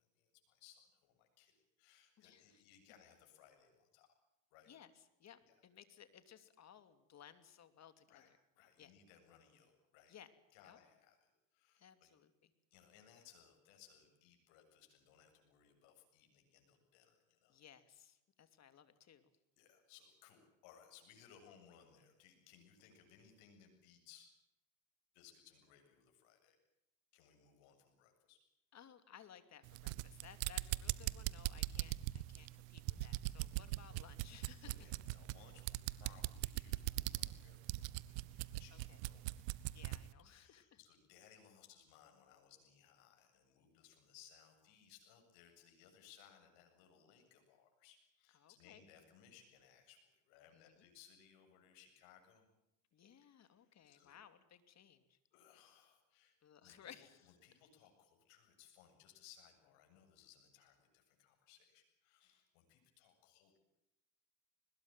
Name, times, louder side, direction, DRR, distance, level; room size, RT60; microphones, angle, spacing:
voice 1, 0.2-4.1 4.5-4.7 5.4-5.6 8.1-8.3 8.6-10.2 10.5-12.1 12.7-17.6 19.6-24.3 25.1-26.5 27.1-28.4 34.6-39.2 40.3-52.5 53.3-54.2 55.3-56.9 57.4-63.6, left 9 dB, 75° left, 5 dB, 7.8 m, -65 dB
voice 2, 2.2-2.6 4.7-8.4 8.8-8.9 10.1-10.3 10.6-10.8 11.8-12.5 17.5-19.3 28.7-34.9 38.7-39.0 39.7-40.7 48.3-48.8 50.5-50.9 52.9-55.2 56.4-57.4 59.9-60.0, left 9 dB, 40° left, 11 dB, 2.8 m, -60 dB
utility knife, 29.7-40.1, right 19 dB, 80° right, 1.2 m, -41 dB
21.5 x 21.0 x 9.1 m, 0.87 s
supercardioid pair, 100°, 39 cm